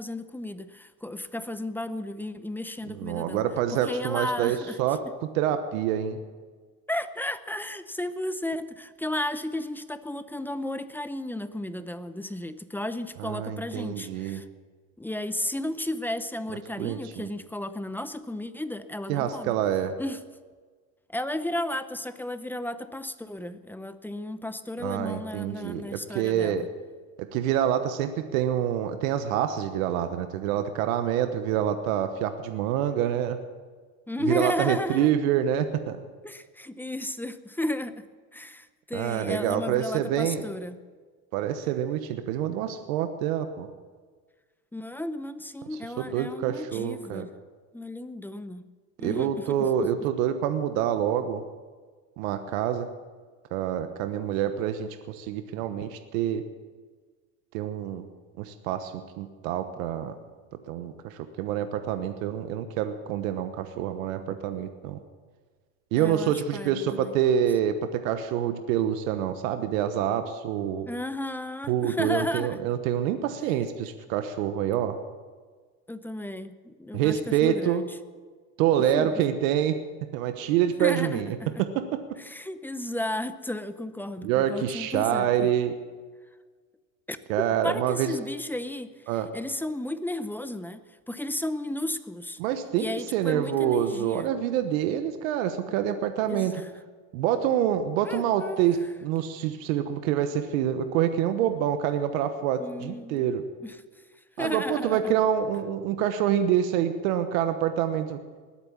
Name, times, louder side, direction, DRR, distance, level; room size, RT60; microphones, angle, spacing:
voice 1, 0.0-3.4 3.7-4.8 6.9-14.5 15.0-19.5 20.0-20.2 21.1-26.7 34.1-35.1 36.2-38.1 38.3-40.8 44.7-47.3 47.7-48.6 49.0-49.9 65.9-67.2 70.9-72.6 75.9-77.9 78.9-79.2 80.8-81.6 82.2-85.5 87.1-87.2 87.6-88.9 89.3-92.4 92.8-94.3 96.3-96.6 98.0-98.8 102.6-103.4 103.6-103.8 104.4-105.1, left 1 dB, 5° left, 12 dB, 0.6 m, -34 dB
voice 2, 2.9-5.0 5.3-6.2 13.2-14.4 16.8-17.3 19.1-19.9 24.8-26.6 27.2-33.4 34.3-36.0 38.9-40.5 41.3-43.7 46.0-47.3 49.0-51.4 52.2-52.9 53.5-56.4 57.5-58.0 58.4-60.1 60.7-65.0 65.9-70.9 71.7-75.0 76.9-77.8 78.6-79.8 80.1-82.0 84.2-85.7 87.3-88.1 89.1-89.3 92.4-92.9 93.1-96.6 97.1-103.4 104.4-108.2, right 10 dB, 80° right, 9 dB, 1.2 m, -26 dB
20.0 x 8.9 x 7.2 m, 1.5 s
supercardioid pair, 115°, 40 cm